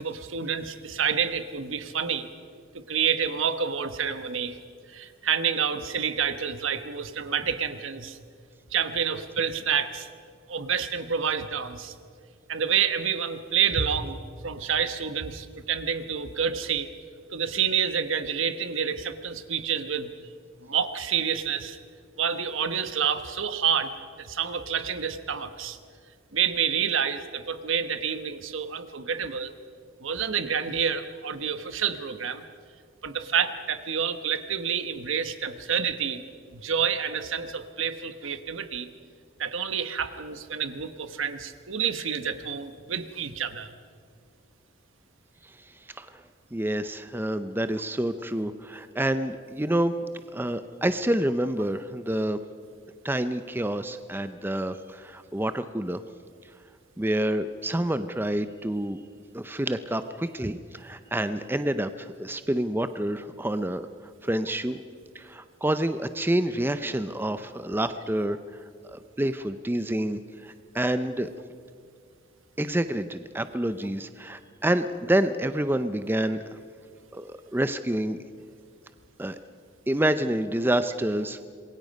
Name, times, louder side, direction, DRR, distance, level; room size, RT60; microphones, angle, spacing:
voice 1, 0.0-2.3 2.7-4.6 4.9-8.2 8.7-10.1 10.5-11.9 12.5-16.9 17.3-20.1 20.6-21.8 22.2-23.9 24.2-25.8 26.3-29.5 30.0-32.4 33.0-36.2 36.5-38.9 39.4-43.7, right 7 dB, 70° right, 10 dB, 1.2 m, -28 dB
voice 2, 46.5-49.9 50.3-52.4 53.0-56.0 57.0-59.0 59.3-63.9 64.2-64.8 65.1-68.4 68.9-71.3 72.6-76.6 77.1-78.2 79.2-79.4 79.9-81.4, right 1 dB, 10° right, 11 dB, 0.5 m, -28 dB
26.5 x 22.0 x 5.4 m, 2.1 s
head